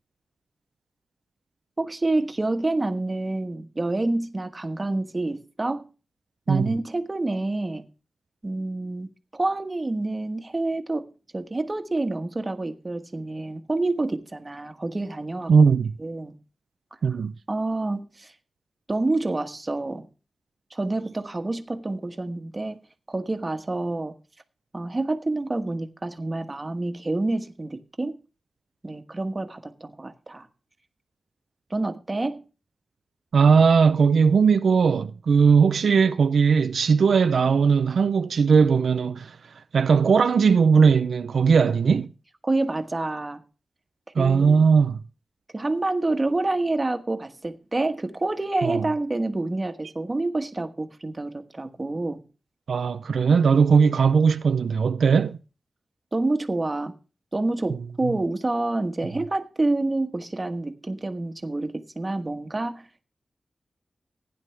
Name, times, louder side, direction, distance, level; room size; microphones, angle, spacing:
voice 1, 1.8-5.8 6.5-7.8 8.4-11.1 11.3-15.5 16.0-16.4 17.5-18.3 18.9-20.0 20.7-22.8 23.1-24.1 24.7-28.2 28.8-30.5 31.7-32.4 42.4-43.4 44.2-44.6 45.5-52.2 56.1-56.9 57.3-62.8, right 2 dB, 30° right, 1.4 m, -28 dB
voice 2, 15.5-15.9 17.0-17.3 33.3-42.1 44.2-45.0 48.6-48.8 52.7-55.4 58.0-58.1, right 5 dB, 90° right, 0.5 m, -19 dB
16.0 x 10.0 x 3.4 m
cardioid pair, 70°, 0 cm